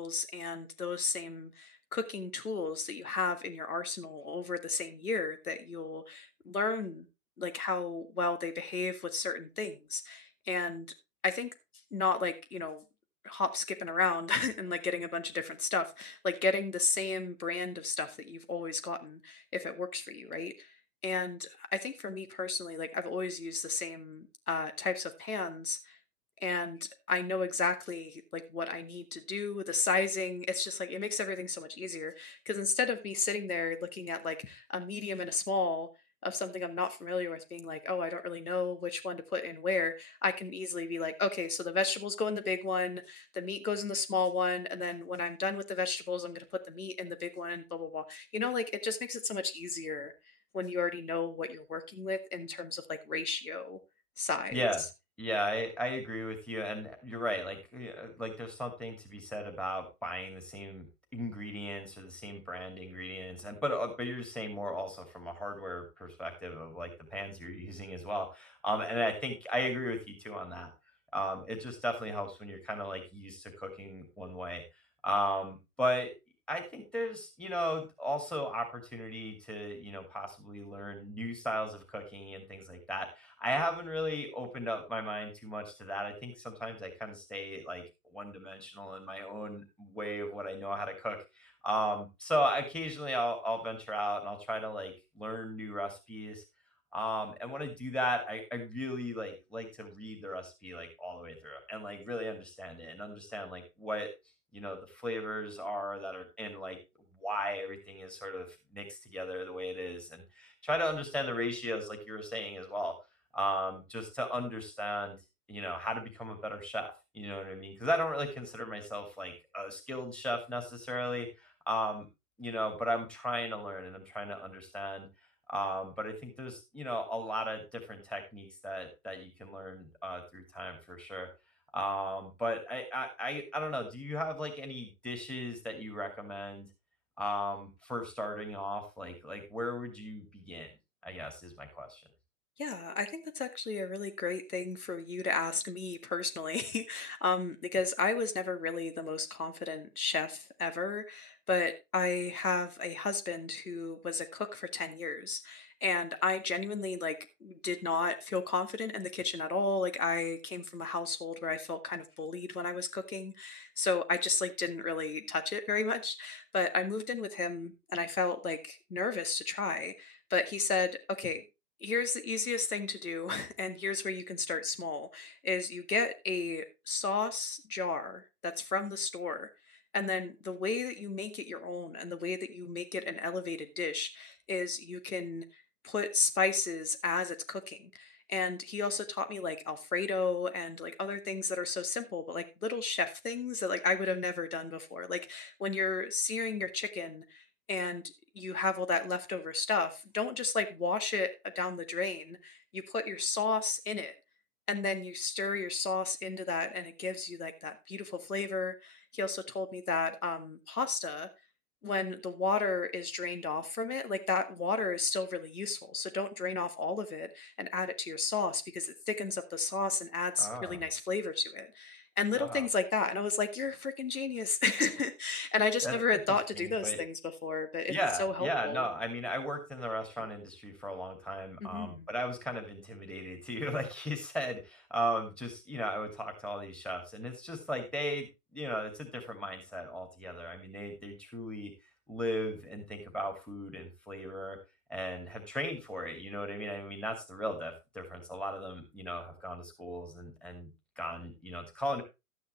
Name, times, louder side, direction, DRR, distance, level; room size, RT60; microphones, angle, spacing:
voice 1, 0.0-7.1 7.4-10.9 11.2-11.5 11.9-12.8 13.2-20.7 21.0-26.0 26.4-35.9 36.2-50.1 50.5-53.8 54.2-54.6 142.6-157.2 157.4-171.4 171.8-198.0 198.4-204.2 204.7-211.3 211.8-227.9 228.2-228.9 231.6-232.1, left 4 dB, 70° left, 10 dB, 1.9 m, -33 dB
voice 2, 54.5-54.8 55.2-60.9 61.1-70.7 71.1-74.6 75.0-76.1 76.5-87.8 88.1-96.4 96.9-104.1 104.5-106.8 107.1-112.9 113.3-115.2 115.5-122.1 122.4-125.1 125.5-131.3 131.7-136.7 137.2-140.7 141.0-142.0 220.4-220.8 222.4-222.7 225.8-226.0 226.5-227.0 227.9-241.7 242.1-244.6 244.9-252.0, equal, ahead, 3 dB, 2.4 m, -36 dB
12.5 x 9.5 x 3.1 m, 0.25 s
figure-of-eight pair, 125°, 45 cm